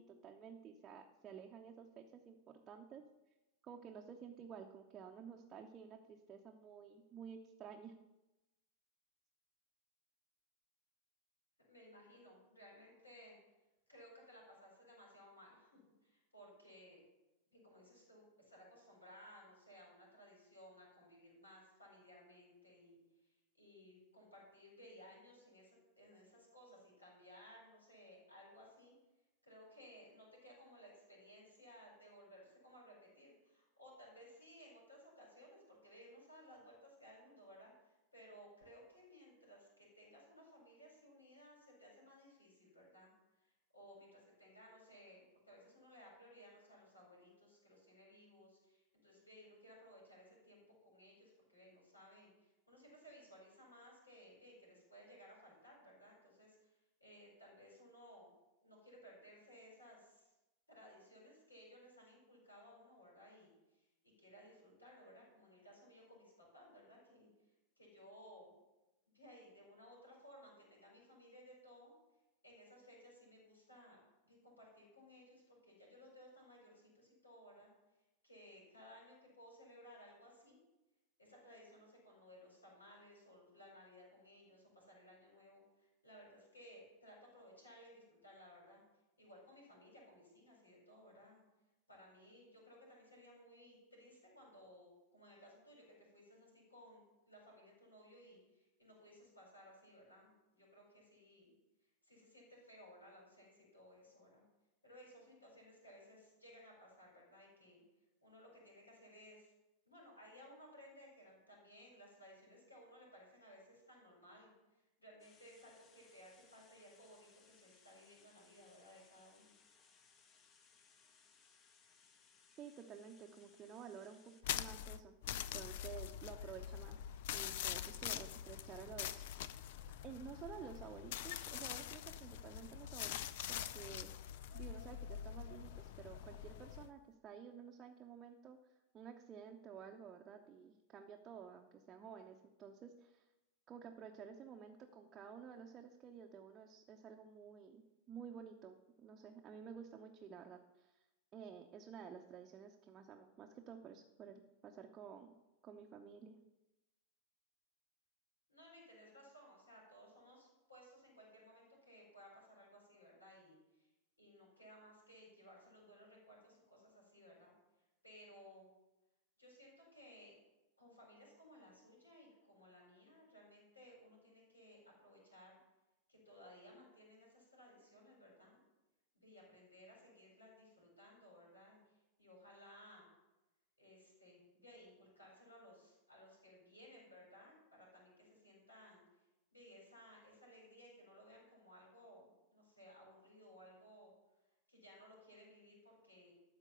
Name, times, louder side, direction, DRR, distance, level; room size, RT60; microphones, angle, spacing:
voice 1, 0.0-3.0 3.6-7.9 122.6-127.0 127.3-129.2 130.0-134.1 134.5-138.6 138.9-143.3 143.7-151.0 151.3-155.3 155.6-156.4, right 7 dB, 25° right, 2 dB, 0.8 m, -53 dB
voice 2, 11.6-13.4 13.9-17.0 17.5-28.9 29.4-43.1 43.4-58.3 58.6-60.3 60.7-67.3 67.8-68.6 69.1-71.9 72.4-77.7 78.2-80.6 81.2-88.8 89.2-91.4 91.9-101.5 102.0-104.4 104.8-107.8 108.2-109.5 109.8-119.5 158.5-163.9 164.2-167.6 168.0-168.7 169.4-170.3 170.8-175.6 176.1-178.6 179.1-183.1 183.8-189.2 189.5-194.1 194.7-196.3, equal, 80° left, -2 dB, 4.4 m, -60 dB
sound 1, 115.2-124.4, left 5 dB, 30° left, 1.1 m, -69 dB
sound 2, 124.4-136.9, left 11 dB, 55° left, 0.4 m, -44 dB
13.0 x 4.5 x 6.9 m, 1.0 s
figure-of-eight pair, 90°, 0 cm